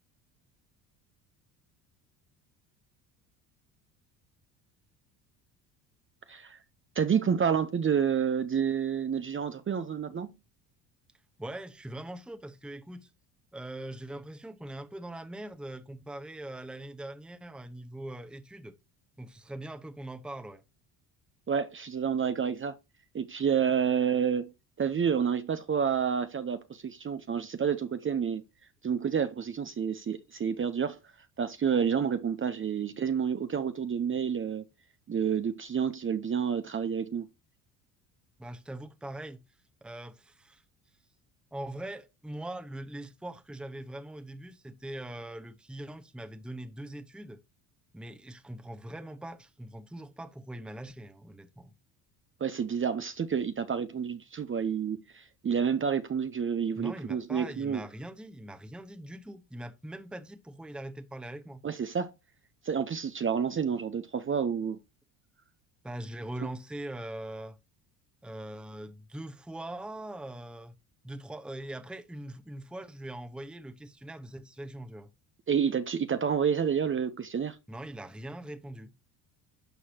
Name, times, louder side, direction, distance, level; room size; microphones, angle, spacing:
voice 1, 6.3-6.6 7.0-10.3 21.5-22.7 23.1-24.5 24.8-28.4 28.8-31.0 31.4-34.7 35.1-37.3 52.4-57.8 61.6-62.1 62.6-64.8 75.5-77.6, right 7 dB, 25° right, 0.8 m, -29 dB
voice 2, 11.4-13.1 13.5-18.7 19.2-20.6 38.4-39.4 39.8-40.6 41.5-47.4 47.9-51.7 56.7-61.6 65.8-67.6 68.2-70.7 71.0-75.1 77.7-78.9, right 1 dB, ahead, 1.0 m, -42 dB
12.0 x 4.6 x 2.9 m
hypercardioid pair, 65°, 47 cm